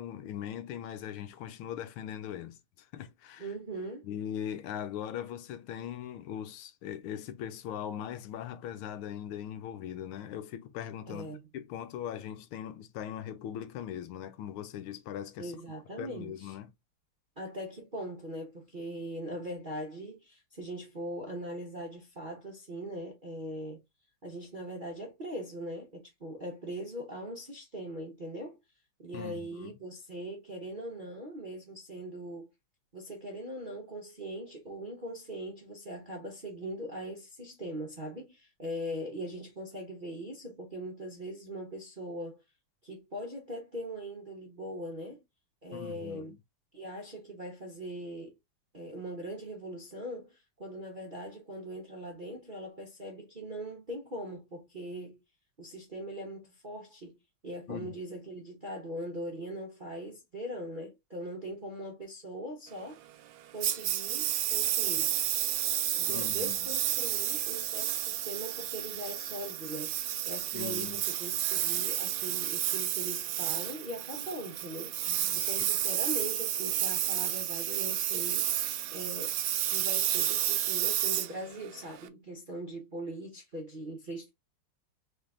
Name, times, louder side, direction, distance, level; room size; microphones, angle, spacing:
voice 1, 0.0-3.5 4.0-15.5 16.0-16.7 29.1-29.8 45.7-46.4 57.7-57.9 66.1-66.7 70.5-71.0 75.1-75.5, left 10 dB, 80° left, 1.5 m, -40 dB
voice 2, 3.4-4.1 11.1-11.4 15.4-16.6 17.4-23.8 24.2-28.6 29.0-32.5 32.9-42.4 42.8-45.2 45.6-46.3 46.7-48.4 48.7-55.2 55.6-57.2 57.4-63.0 63.5-65.1 66.0-70.0 70.2-78.5 78.9-79.4 79.6-84.3, right 1 dB, 40° right, 0.7 m, -41 dB
Engine, 63.6-82.1, right 12 dB, 85° right, 0.9 m, -31 dB
3.7 x 3.5 x 3.6 m
omnidirectional pair, 2.4 m